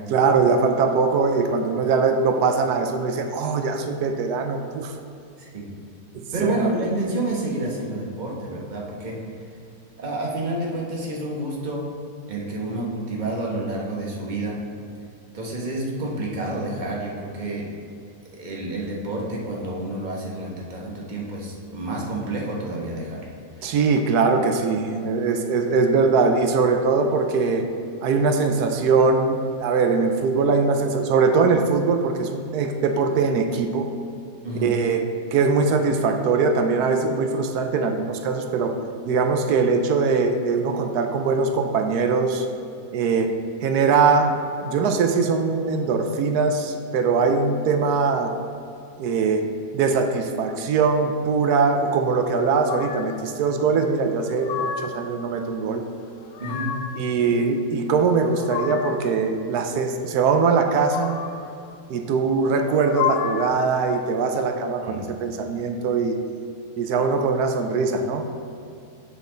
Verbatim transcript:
Claro, ya falta poco y cuando uno ya le- lo pasan a eso, uno dice, oh, ya soy veterano. Uf, Sí. Pero bueno, la intención es seguir haciendo deporte, ¿verdad? Porque a, a final de cuentas sí es un gusto el que uno ha cultivado a lo largo de su vida. Entonces es complicado dejar. Yo creo que el, el deporte cuando uno lo hace durante tanto tiempo es más complejo todavía dejarlo. sí, claro que sí, es, es- es verdad. Y sobre todo porque hay una sensación, a ver, en el fútbol hay una sensación, sobre todo en el fútbol, porque es un eh, deporte en equipo, Ujú. eh, que es muy satisfactoria, también a veces muy frustrante en algunos casos, pero digamos que el hecho de, de uno contar con buenos compañeros eh, genera, yo no sé si son endorfinas, pero hay un tema eh, de satisfacción pura, como lo que hablabas ahorita, metiste dos goles, mira, yo hace muchos años no meto un gol, Ujú. y, y cómo me gustaría, porque la, se, se va uno a la casa y tú recuerdas la jugada y te vas a la cama con ese pensamiento y, y se va uno con una sonrisa, ¿no?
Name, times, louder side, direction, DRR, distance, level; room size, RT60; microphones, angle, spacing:
voice 1, 0.1-4.9 6.1-6.3 23.6-27.6 28.0-33.9 34.6-35.0 35.3-38.7 39.1-42.5 42.9-44.3 44.6-48.3 49.0-49.5 49.7-55.8 56.9-61.2 61.9-66.2 66.8-68.3, right 4 dB, 90° right, 5 dB, 1.2 m, -21 dB
voice 2, 5.4-5.7 6.3-9.2 10.0-11.9 12.3-14.6 15.3-17.8 18.4-23.3 23.6-23.7 34.4-34.7 56.4-56.8 64.9-65.0, right 2 dB, 30° right, -2 dB, 1.3 m, -29 dB
sound 1, 52.7-53.3 54.1-55.1 56.1-57.1 58.0-59.1 60.7-61.5 62.6-63.7, left 8 dB, 85° left, 1.2 m, -31 dB
8.3 x 6.1 x 3.9 m, 2.6 s
omnidirectional pair, 1.6 m